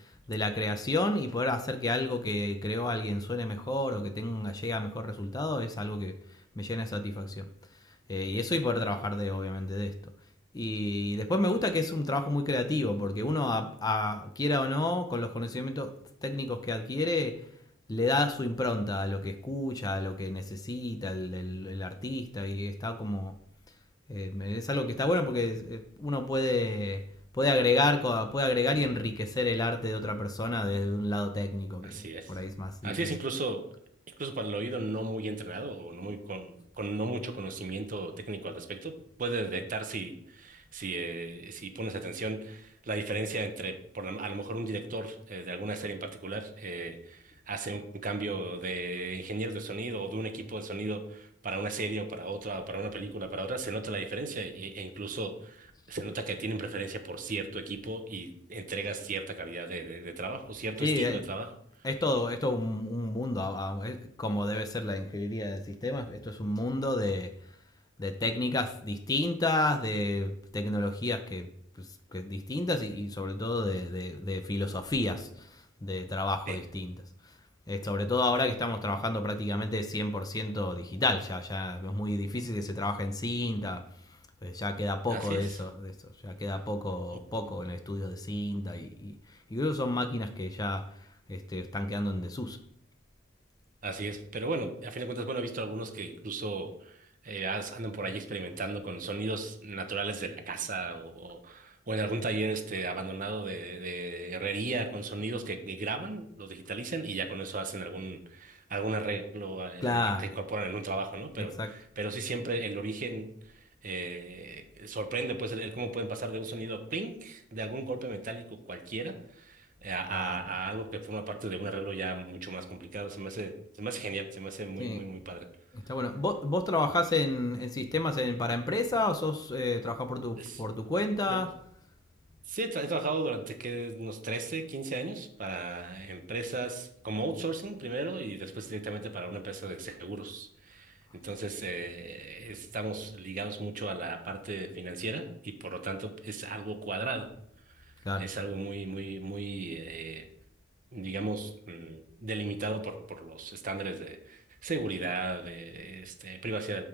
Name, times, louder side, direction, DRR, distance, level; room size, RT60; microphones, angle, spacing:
voice 1, 0.3-6.1 6.6-7.5 8.1-9.9 10.5-15.9 16.2-17.3 17.9-23.3 24.1-27.0 27.3-32.9 60.8-61.2 61.8-67.3 68.0-71.5 71.8-71.9 72.1-75.5 75.8-76.9 77.7-83.8 84.4-85.9 86.2-89.1 89.5-90.8 91.3-92.6 109.8-110.2 111.6-111.7 120.1-120.4 124.8-125.0 125.7-131.5 148.0-148.2, left 2 dB, 20° left, 8 dB, 0.5 m, -30 dB
voice 2, 31.8-32.4 32.8-33.6 34.2-38.9 39.2-61.5 76.5-76.6 85.1-85.6 87.1-87.2 93.8-123.5 123.8-125.5 130.4-130.6 131.3-131.4 132.5-141.0 141.2-147.3 147.8-147.9 148.2-150.2 150.9-156.8, right 2 dB, 45° right, 7 dB, 0.8 m, -36 dB
8.1 x 3.6 x 5.9 m, 0.70 s
head